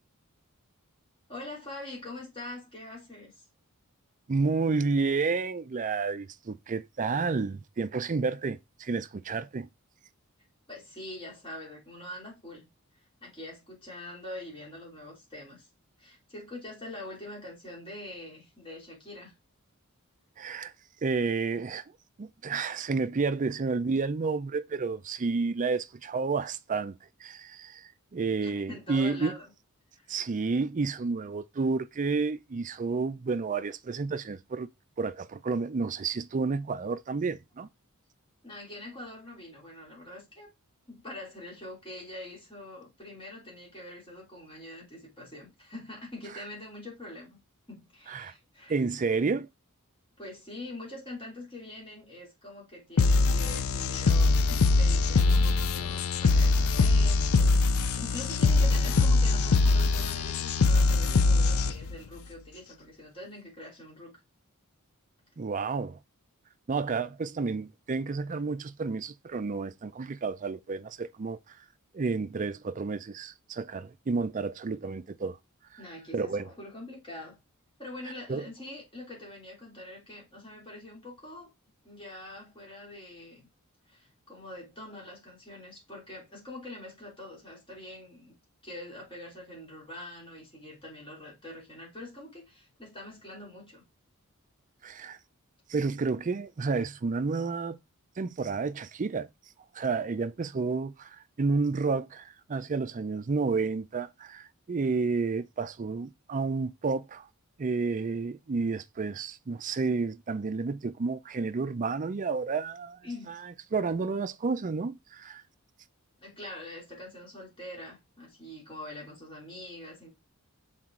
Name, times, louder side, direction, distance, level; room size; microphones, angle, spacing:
voice 1, 1.3-3.3 10.7-12.7 13.2-15.7 16.0-19.3 28.4-29.5 38.4-40.5 40.9-47.4 47.7-48.7 50.2-64.1 75.8-77.4 77.8-81.5 81.8-83.5 83.9-88.3 88.6-93.8 113.0-113.3 116.2-120.1, left 1 dB, 25° left, 3.0 m, -44 dB
voice 2, 4.3-9.7 20.4-20.7 21.0-21.8 22.2-27.0 27.2-29.4 30.1-34.7 35.0-37.7 46.3-46.4 48.1-48.3 48.7-49.5 65.4-66.0 66.7-71.6 71.9-75.4 76.1-76.5 78.3-78.4 94.8-95.2 95.7-97.8 98.2-99.3 99.7-107.3 107.6-115.4, right 4 dB, 35° right, 0.4 m, -30 dB
sound 1, 53.0-62.0, left 3 dB, 70° left, 0.5 m, -23 dB
6.2 x 4.1 x 3.7 m
head